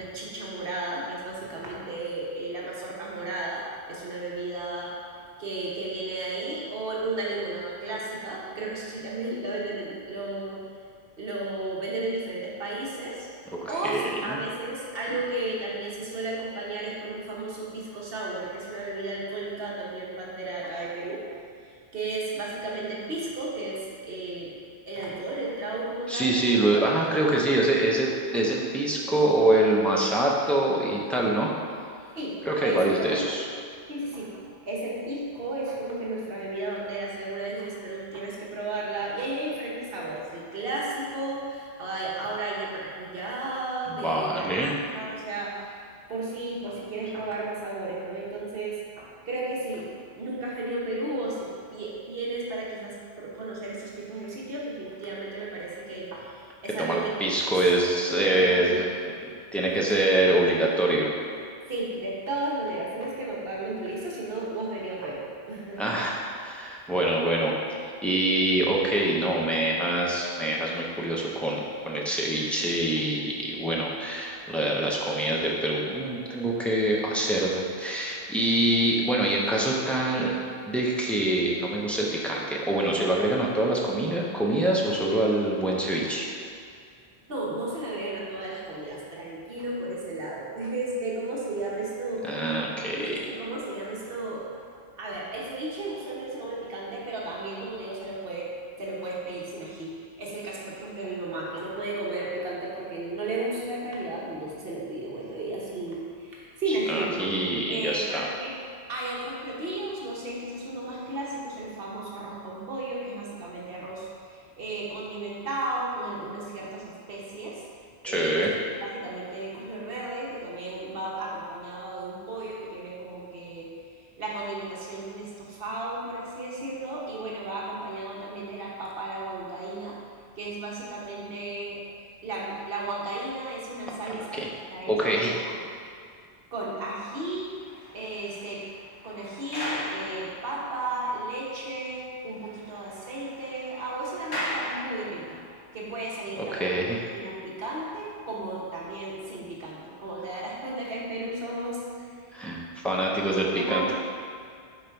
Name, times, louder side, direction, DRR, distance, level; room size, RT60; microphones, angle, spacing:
voice 1, 0.0-4.9 5.4-10.6 11.2-21.2 21.6-24.5 24.9-26.4 26.7-27.0 28.3-28.4 32.1-33.2 33.9-45.8 46.1-57.1 57.5-57.6 58.2-58.7 61.7-65.9 87.3-92.3 92.9-94.5 95.0-98.5 98.8-107.3 107.7-108.6 108.9-117.6 118.0-118.5 118.7-123.7 124.2-130.0 130.4-131.8 132.2-134.4 134.7-135.6 136.5-137.6 137.9-138.6 139.0-145.4 145.7-151.8 153.6-153.9, right 2 dB, 60° right, -4 dB, 1.2 m, -34 dB
voice 2, 13.5-14.4 26.1-31.5 32.5-33.4 43.9-44.7 56.8-58.8 59.5-61.1 65.8-67.5 68.0-80.3 80.7-86.3 92.2-93.2 106.7-108.3 118.0-118.5 133.9-134.5 134.9-135.4 135.7-135.8 146.4-147.0 152.3-152.6 152.8-153.9, right 1 dB, ahead, -4 dB, 0.4 m, -25 dB
sound 1, 137.4-141.1 141.4-141.5 141.8-141.9 142.2-145.5 146.2-146.4, equal, 90° left, 1.4 m, -38 dB
5.3 x 4.0 x 4.4 m, 2.2 s
omnidirectional pair, 1.1 m